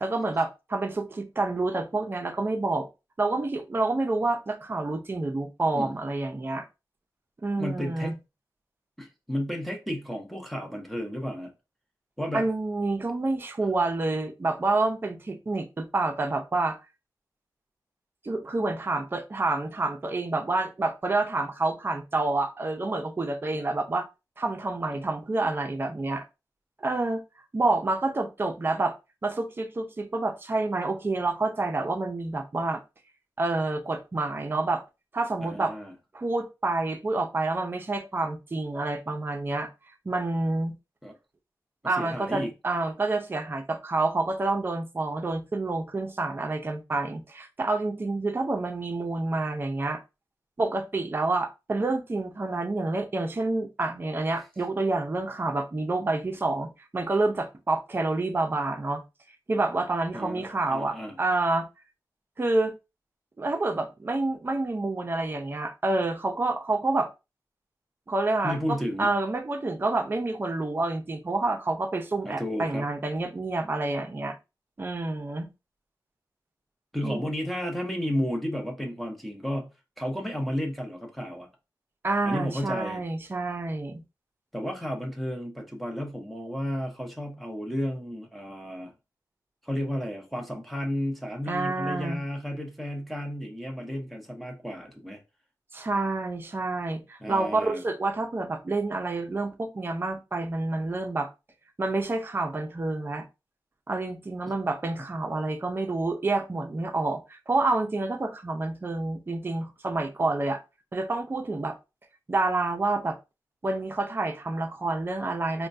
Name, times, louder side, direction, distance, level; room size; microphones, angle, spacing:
voice 1, 0.0-2.9 3.2-6.7 7.4-8.2 12.3-16.8 18.2-24.1 24.4-26.3 26.8-27.2 27.5-28.9 29.2-32.8 33.4-34.8 35.1-35.7 36.1-39.7 40.1-40.8 41.8-50.0 50.6-59.0 59.5-61.7 62.4-62.7 63.4-67.1 68.1-74.4 74.8-75.5 77.0-77.2 82.0-84.0 91.5-92.2 95.7-101.3 101.8-103.3 103.9-110.6 110.9-111.8 112.3-113.2 113.6-115.7, right 2 dB, 30° right, 0.5 m, -28 dB
voice 2, 7.6-8.2 9.0-11.5 12.2-12.5 24.9-25.0 35.4-35.9 41.0-41.1 41.9-42.5 60.1-61.2 68.4-69.1 72.2-72.9 76.9-79.7 80.0-81.5 82.2-83.0 84.5-88.9 89.6-95.2 97.2-97.8 104.4-104.5, equal, ahead, 0.8 m, -32 dB
4.3 x 2.2 x 2.6 m
wide cardioid pair, 110°, 8 cm